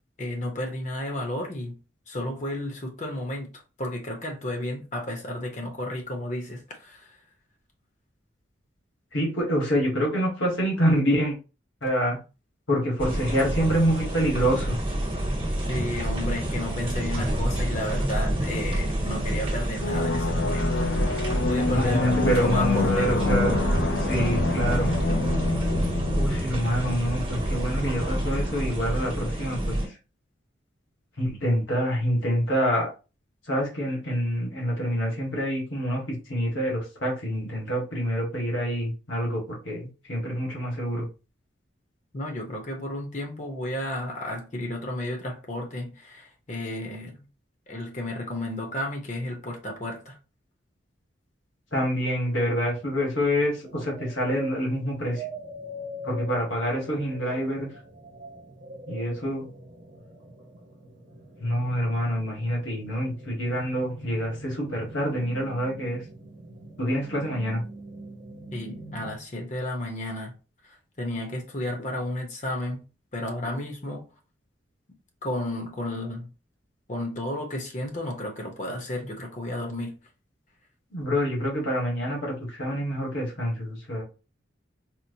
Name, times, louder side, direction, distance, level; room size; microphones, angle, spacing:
voice 1, 0.2-1.8 2.1-3.5 3.8-7.1 15.7-20.9 21.4-23.3 42.1-47.2 47.7-50.2 68.5-70.3 71.0-72.8 73.1-74.0 75.2-76.3 76.9-79.9, left 1 dB, 40° left, 0.7 m, -32 dB
voice 2, 9.1-11.3 11.8-12.2 12.7-14.8 21.7-23.5 24.1-24.9 26.1-29.8 31.2-32.9 33.5-41.0 51.7-55.2 56.0-57.7 58.9-59.5 61.4-66.0 66.8-67.6 80.9-84.0, equal, 80° left, 1.5 m, -26 dB
sound 1, 13.0-29.9, right 1 dB, 30° right, 1.0 m, -28 dB
sound 2, 19.8-27.2, left 4 dB, 60° left, 0.4 m, -28 dB
moody sirens, 52.3-69.2, right 1 dB, 65° right, 0.7 m, -43 dB
4.4 x 2.1 x 2.6 m
head